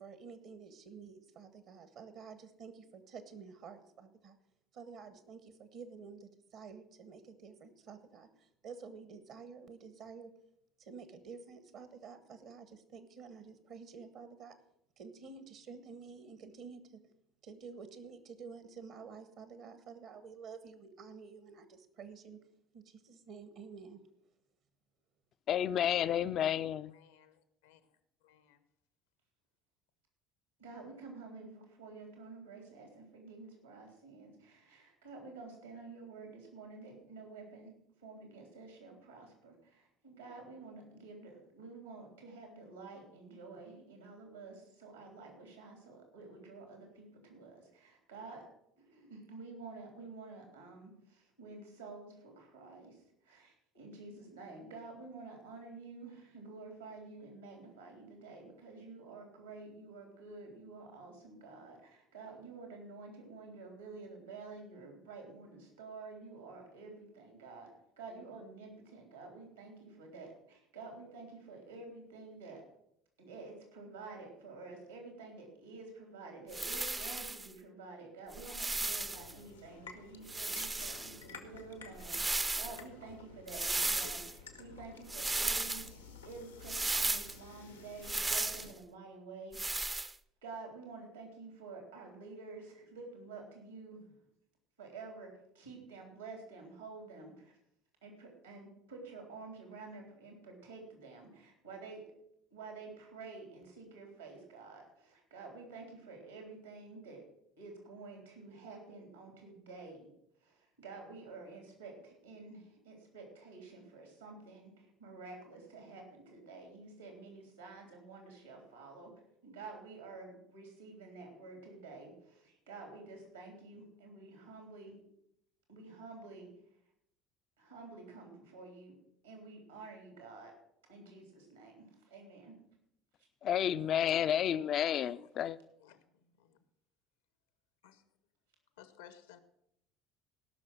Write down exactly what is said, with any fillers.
for anything that she needs, Father God. Father God, I just thank you for touching their hearts, Father God. Father God, I just thank you for giving them the desire to make a difference, Father God. That's what we desire. We desire to make a difference, Father God. Father God, I just thank you and I just praise you. And Father God, continue to strengthen me and continue to, to do what you need to do into my life, Father God. Father God, we love you, we honor you, and I just praise you. In Jesus' name, amen. Amen, amen. God, we come humbly before your throne of grace, asking forgiveness for our sins. God, we're going to stand on your word this morning that no weapon formed against us shall prosper. And God, we want to give the, we want to have the light and joy in all of us, so our light will shine, so it will draw other people to us. God, we want to, we want to um, win souls for Christ. In Jesus' name, God, we want to honor you and glorify you and magnify you today, because you are great, you are good, you are awesome, God. God, you are the anointed one, you're a lily of the valley, you're a bright morning star, you are everything, God. God, you're omnipotent, God. We thank you for that. God, we thank you for everything that it's provided for us, everything that is provided, that is going to be provided. God, we don't have to worry about anything, because you said you said you can God, we thank you for that. We thank you for every, every person on this line today, working in a mighty way. God, we want to thank you for our leaders. Lift them up to you forever. Keep them, bless them, hold them, and and put your arms around them and protect them while they while they pray and seek your face, God. God, we thank you for everything that is going to happen on today. God, we are in, expect, in expectation for something miraculous to happen today. You said many signs and wonders shall follow. God, we are receiving that word today. God, we just thank you, and we humbly, we humbly, humbly come before you, and we honor you, God, in Jesus' name. Amen. Amen, amen. Thank you. Most gracious and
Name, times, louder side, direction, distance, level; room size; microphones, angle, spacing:
voice 1, 0.0-4.4 4.7-10.3 10.8-14.6 15.0-17.0 17.4-22.4 22.7-24.0, right 5 dB, 55° right, 1.1 m, -50 dB
voice 2, 25.5-27.0 133.4-135.6, left 10 dB, 45° left, 0.4 m, -31 dB
voice 3, 26.9-27.8 28.2-28.6 133.4-133.5 135.8-136.0 136.4-136.6 137.8-138.0 138.8-139.4, left 10 dB, 70° left, 0.9 m, -58 dB
voice 4, 30.6-37.7 38.0-48.5 48.8-67.7 68.0-72.6 73.2-90.0 90.4-94.0 94.8-97.6 98.0-102.0 102.5-107.2 107.6-110.1 110.4-119.1 119.4-125.0 125.7-126.5 127.6-129.0 129.2-130.5 130.9-132.6, right 3 dB, 85° right, 3.4 m, -50 dB
sound 1, 76.5-77.5 78.3-79.3 80.3-81.2 82.0-82.8 83.5-84.4 85.1-85.9 86.6-87.4 88.0-88.7 89.5-90.1, right 2 dB, 15° right, 0.5 m, -35 dB
sound 2, 78.8-88.7, left 5 dB, 85° left, 1.2 m, -53 dB
17.0 x 6.1 x 6.0 m
figure-of-eight pair, 65°, 0 cm